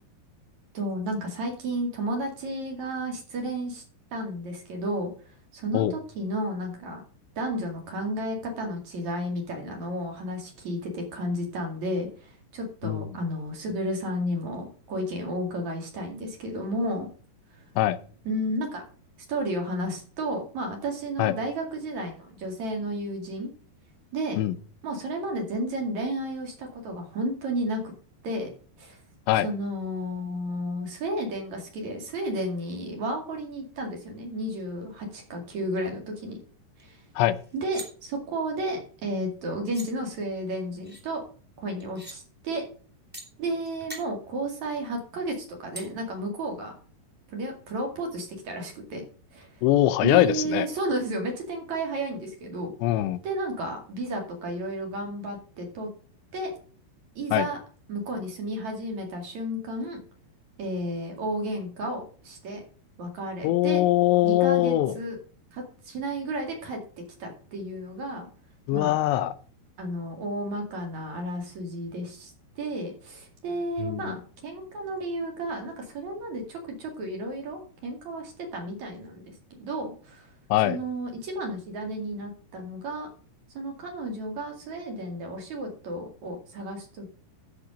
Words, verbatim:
と、なんか最近友達が失恋したんですけど、そのお、時のなんか男女の考え方の違いみたいなのを話聞いてて感じたんで、ちょっとあうん。の、すぐるさんにもご意見をお伺いしたいんですけども、はい。うん、なんかストーリーを話すと、まあ私はい。の大学時代の女性の友人で、うん。もうそれまで全然恋愛をしたことが本当になくって、そはい。のスウェーデンが好きでスウェーデンにワーホリに行ったんですよね、にじゅうはちかきゅうぐらいの時に。はい。でそこで、えー、と現地のスウェーデン人と恋に落ちて、でもう交際はっかげつとかでなんか向こうがプレプロポーズしてきたらしくて、おー、早いですで、ね。そうなんですよ。めっちゃ展開早いんですけど、うん。で、なんか、ビザとかいろいろ頑張って取って、いはい。ざ向こうに住み始めた瞬間、えー大喧嘩をして別れて、2ヶおー、月たしないぐらいで帰ってきたっていうのが、うまわあ、あの、大まかなあらすじでして、ー。うで、ん。まあ、喧嘩の理由が、なんかそれまでちょくちょくいろいろ喧嘩はしてたみたいなんですけど、そはい。の一番の火種になったのが、その彼女がスウェーデンでお仕事を探すと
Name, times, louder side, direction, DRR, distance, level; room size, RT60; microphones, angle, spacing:
voice 1, 0.7-3.8 4.1-7.0 7.4-17.1 17.5-17.7 18.2-18.9 19.3-23.5 24.1-24.4 24.8-27.9 28.2-28.5 28.8-29.0 29.4-36.4 36.8-37.0 37.5-41.2 41.6-42.6 43.4-46.7 47.3-49.0 49.3-49.6 50.0-52.7 53.2-55.9 56.3-56.5 57.1-57.6 57.9-60.0 60.6-62.6 63.0-63.8 64.2-65.2 65.5-66.8 67.2-68.3 68.7-68.9 69.8-80.3 80.6-83.1 83.5-87.1, right 1 dB, 50° right, 2 dB, 3.1 m, -32 dB
sound 1, 36.8-36.9 37.2-37.9 39.3-39.4 39.7-39.9 40.8-41.0 41.8-42.2 43.1-43.2 43.7-44.0 45.7-45.9, right 1 dB, 5° right, 1.2 m, -41 dB
voice 2, 49.6-50.7 52.8-53.2 57.3-57.5 63.4-64.9 68.7-69.3 73.8-74.2 80.5-80.8, left 14 dB, 90° left, 12 dB, 2.9 m, -22 dB
13.5 x 5.8 x 5.1 m, 0.42 s
omnidirectional pair, 4.9 m